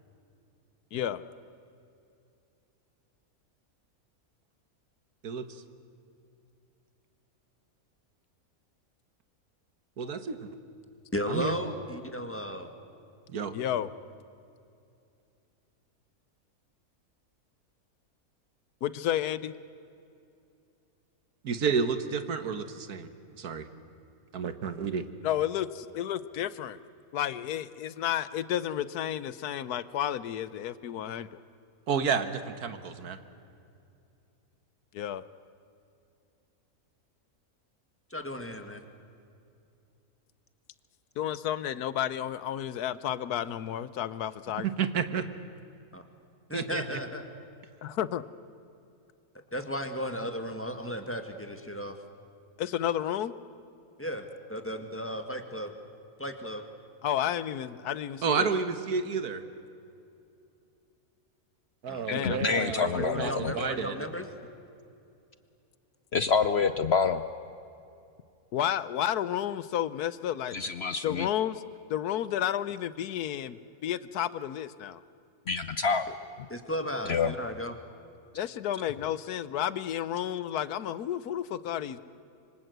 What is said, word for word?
Yeah. It looks... Well, that's it. Yellow, yellow. Yo. Yo. What'd you say, Andy? You said it looks different or it looks the same? Sorry. I'm like trying to read it. No, it looks it looks different. Like it, it's not it doesn't retain the same like quality as the F B one hundred. Oh yeah, different chemicals, man. Yeah. What y'all doing here, man? Doing something that nobody on, on his app talk about no more. Talking about photography. That's why I ain't going to the other room. I'm letting Patrick get his shit off. It's another room? Yeah, the the, the uh, Fight Club, Flight Club. Oh, I didn't even. I didn't even. See oh, it. I don't even see it either. Oh, damn. What are you talking about? Remember? It's all the way at the bottom. Why? Why the rooms so messed up? Like the rooms, the rooms that I don't even be in, be at the top of the list now. Be at the top. It's Clubhouse. Yeah. There I go. That shit don't make no sense, bro. I be in rooms like I'm a who? Who the fuck are these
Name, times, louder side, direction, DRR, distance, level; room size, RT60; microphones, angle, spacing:
voice 1, 0.9-1.2 13.5-13.9 18.8-19.5 25.2-26.8 27.1-31.3 34.9-35.2 41.2-44.7 47.8-48.2 52.6-53.3 57.0-58.5 62.1-62.4 68.5-70.6 71.0-71.6 71.9-75.0 78.3-82.0, left 11 dB, 85° left, 15 dB, 1.3 m, -31 dB
voice 2, 5.2-5.6 10.0-10.5 11.3-11.6 13.3-13.5 21.4-23.1 23.4-23.7 24.3-25.1 31.9-33.2 44.6-45.3 46.5-47.0 58.2-59.4 61.8-64.1, right 6 dB, 80° right, 10 dB, 1.8 m, -31 dB
voice 3, 11.1-12.7 38.1-38.8 45.9-46.0 46.5-47.2 49.5-51.9 54.0-55.7 56.2-56.6 61.9-64.3 76.5-77.7, equal, 10° left, 6 dB, 1.7 m, -35 dB
voice 4, 62.1-63.7 66.1-67.2 70.5-71.3 75.5-76.1 77.1-77.3, left 5 dB, 55° left, 11 dB, 0.8 m, -27 dB
26.0 x 24.5 x 8.0 m, 2.6 s
omnidirectional pair, 1.6 m